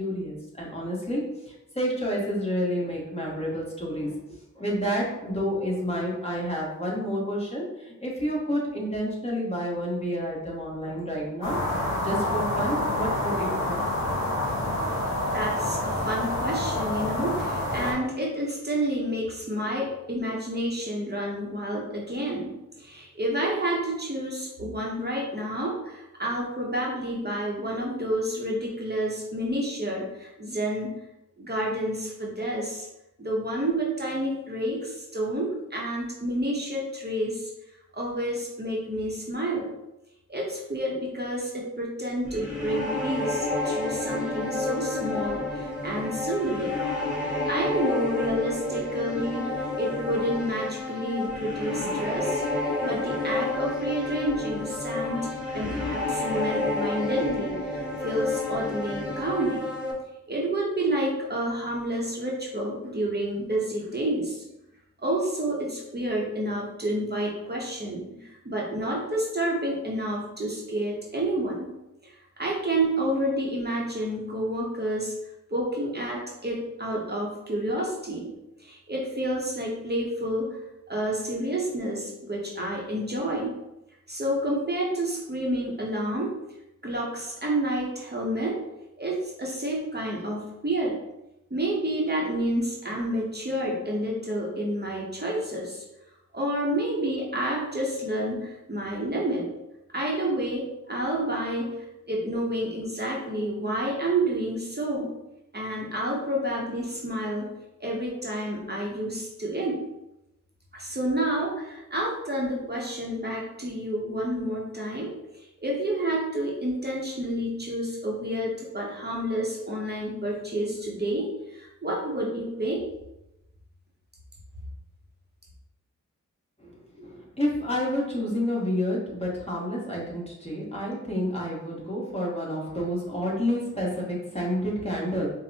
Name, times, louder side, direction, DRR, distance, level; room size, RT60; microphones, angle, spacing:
voice 1, 0.0-4.2 4.5-11.6 12.0-14.1 126.6-135.3, equal, 20° left, -4 dB, 1.1 m, -29 dB
sound 1, 11.4-17.9, left 1 dB, 60° left, 1.3 m, -28 dB
voice 2, 15.3-30.9 31.4-32.9 33.2-37.5 37.9-39.7 40.3-46.7 47.2-52.4 52.8-59.7 60.3-64.4 65.0-71.7 72.0-75.1 75.5-78.3 78.6-80.6 80.9-83.5 84.1-86.3 86.8-88.6 89.0-91.0 91.5-95.8 96.3-99.5 99.9-105.1 105.5-107.5 107.8-109.8 110.7-122.8, right 1 dB, 30° right, -3 dB, 0.8 m, -29 dB
sound 2, 42.3-59.9, left 2 dB, 5° right, 1.2 m, -30 dB
5.1 x 2.1 x 2.8 m, 0.92 s
wide cardioid pair, 55°, 31 cm